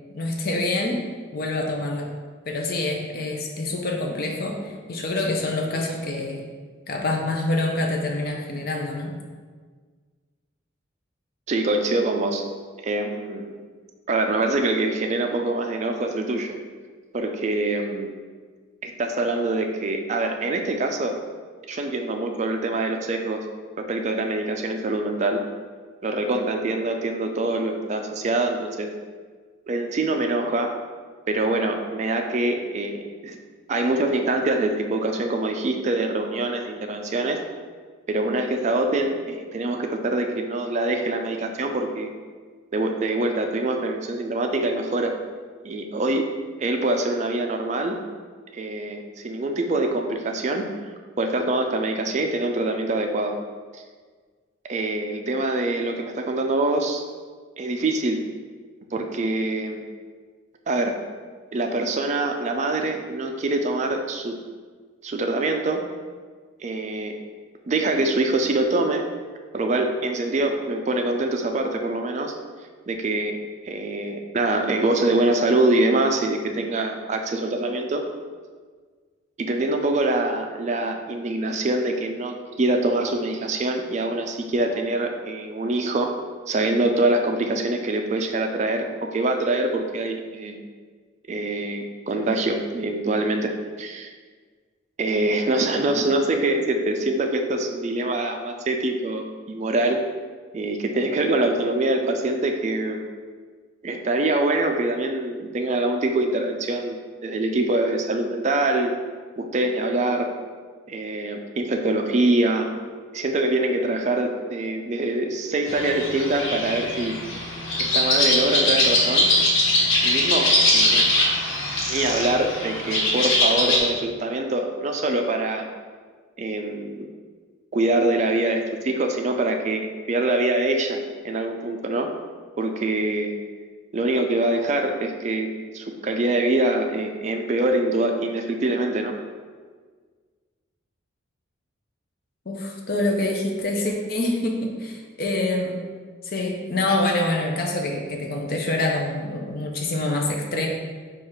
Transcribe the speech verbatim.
no esté bien, vuelva a tomarla. Pero sí, es es- es súper complejo y yo creo que son los casos que capaz más bronca te terminan generando, ¿no? Sí, coincido con vos. Em, a ver, me parece que el que genera un poco más de enojo es el tuyo, porque em, estás hablando de que, a ver, en este caso, yo entiendo mucho el tema de los sesgos respecto de la medicación en salud mental, lo recontra entiendo, entiendo todo lo que está asociado, entonces en sí no me enoja, pero bueno, me da que eh, hay muchas instancias de psicoeducación, como dijiste, de reuniones, de intervenciones, pero una vez que se agoten, eh, tenemos que tratar de que no la deje la medicación porque de, vu- de vuelta tuvimos remisión sintomática y mejora. Y hoy él puede hacer una vida normal, eh, sin ningún tipo de complicación, por estar tomando esta medicación y tener un tratamiento adecuado. Eh, el tema de lo que me estás contando vos es difícil porque, a ver, la persona, la madre, no quiere tomar su, su tratamiento, eh, deja que su hijo sí lo tome, por lo cual, en sentido, me pone contento esa parte, por lo menos, de que, eh, nada, eh, goce de buena salud y demás, y de que tenga acceso al tratamiento. Y te entiendo un poco la, la indignación de que no quiera tomar su medicación y aún así quiera tener eh, un hijo, sabiendo todas las complicaciones que le puede llegar a traer o que va a traer porque hay eh, eh, contagio eventualmente. Eh, no, sé- no, no sé qué decirte, siento que esto es un dilema más ético y moral eh, que tiene que ver con la autonomía del paciente, que estaría bueno que también tengan algún tipo de intervención desde el equipo de salud mental, ustedes ni hablar, eh, infectología. Siento que tienen que trabajar de, de seis áreas distintas para ver si esta madre logra entrar en razón. Y mismo, eh, ni hablar de que por favor tomen su tratamiento, no solo para eh, cuidar de la vida de sus hijos, sino para que cuidar la vida de ella en algún punto, ¿no? Porque lo único que va a dejar es que su calidad de vida eh, empeore indua- indefectiblemente, ¿no? Uf, todo lo que dijiste, sí. Eh, sí, no, bueno, bueno, el caso que, que te conté yo era como muchísimo más extremo.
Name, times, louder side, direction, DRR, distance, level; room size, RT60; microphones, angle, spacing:
voice 1, 0.1-1.0 1.3-2.1 2.5-6.4 6.9-9.1 142.5-145.8 146.2-150.7, left 2 dB, 45° left, 1 dB, 0.5 m, -26 dB
voice 2, 11.5-12.4 12.8-13.6 14.1-16.6 17.1-18.1 18.8-21.2 21.7-23.4 23.8-25.4 26.0-28.9 29.7-30.7 31.3-33.4 33.7-37.4 38.1-42.1 42.7-45.1 45.6-46.3 46.6-48.0 48.5-50.7 51.2-53.3 53.7-53.8 54.7-57.0 57.6-58.2 58.9-59.8 60.7-61.0 61.5-64.3 65.0-65.8 66.6-67.1 67.7-69.0 69.5-72.3 72.9-73.4 73.6-78.0 79.4-86.1 86.5-88.9 89.1-90.6 91.3-93.5 93.8-94.1 95.0-100.0 100.5-103.1 103.8-108.9 109.4-110.3 110.9-112.7 113.1-117.2 117.8-119.3 120.0-121.1 121.9-125.6 126.4-127.1 127.7-131.0 131.2-132.1 132.6-133.3 133.9-135.5 135.7-139.1, right 2 dB, 35° right, 4 dB, 0.3 m, -24 dB
sound 1, 115.7-123.8, left 1 dB, 75° left, 1.1 m, -21 dB
4.5 x 2.4 x 4.7 m, 1.5 s
head